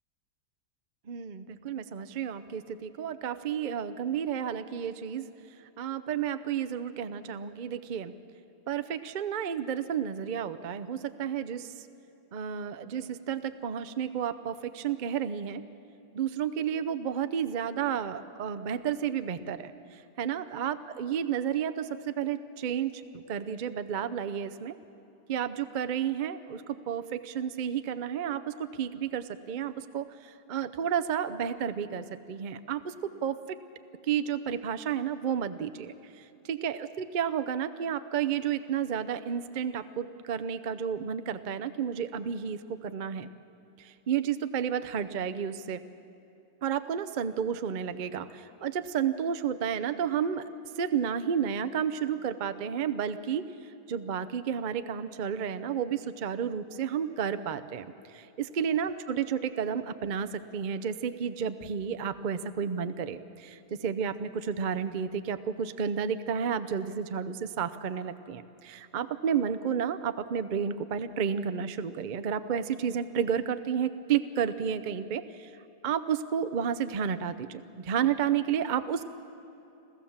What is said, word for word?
हुँ, बिल्कुल मैं समझ रही हूँ आपकी स्थिति को और काफ़ी अ, गंभीर है हालाँकि ये चीज़। अ, पर मैं आपको ये ज़रूर कहना चाहूँगी, देखिए, परफ़ेक्शन ना एक दरअसल नज़रिया होता है। हो सकता है जिस अ, जिस स्तर तक पहुँचने को आप परफ़ेक्शन कह रही हैं, दूसरों के लिए वो बहुत ही ज़्यादा अ, बेहतर से भी बेहतर है। है ना? आप ये नज़रिया तो सबसे पहले चेंज कर दीजिए, बदलाव लाइए इसमें, कि आप जो कर रही हैं उसको परफ़ेक्शन से ही करना है। आप उसको ठीक भी कर सकती हैं, आप उसको अ, थोड़ा-सा बेहतर भी कर सकती हैं। आप उसको परफ़ेक्ट की जो परिभाषा है ना, वो मत दीजिए, ठीक है? उससे क्या होगा ना कि आपका ये जो इतना ज़्यादा इंस्टेंट आपको करने का जो मन करता है ना कि मुझे अभी ही इसको करना है, ये चीज़ तो पहली बात हट जाएगी उससे। और आपको ना संतोष होने लगेगा और जब संतोष होता है ना तो हम सिर्फ ना ही नया काम शुरू कर पाते हैं बल्कि जो बाकी के हमारे काम चल रहे हैं ना वो भी सुचारू रूप से हम कर पाते हैं। इसके लिए ना आप छोटे-छोटे कदम अपना सकती हैं, जैसे कि जब भी आपको ऐसा कोई मन करे, जैसे अभी आपने कुछ उदाहरण दिए थे कि आपको कुछ गंदा दिखता है, आप जल्दी से झाड़ू से साफ करने लगती हैं। आप अपने मन को ना आप अपने ब्रेन को पहले ट्रेन करना शुरू करिए। अगर आपको ऐसी चीज़ें ट्रिगर करती हैं, क्लिक करती हैं कहीं पे, आप उसको वहाँ से ध्यान हटा दीजिए। ध्यान हटाने के लिए आप उस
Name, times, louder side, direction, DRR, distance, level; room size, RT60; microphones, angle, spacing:
voice 1, 1.1-5.3 5.8-8.1 8.7-11.9 12.3-15.6 16.1-24.7 25.3-33.6 34.1-43.3 43.8-45.8 46.6-50.5 50.8-53.4 53.9-57.9 58.1-58.3 58.6-75.5 75.8-79.0, right 8 dB, 65° right, 11 dB, 0.4 m, -31 dB
27.5 x 14.5 x 7.2 m, 3.0 s
omnidirectional pair, 1.8 m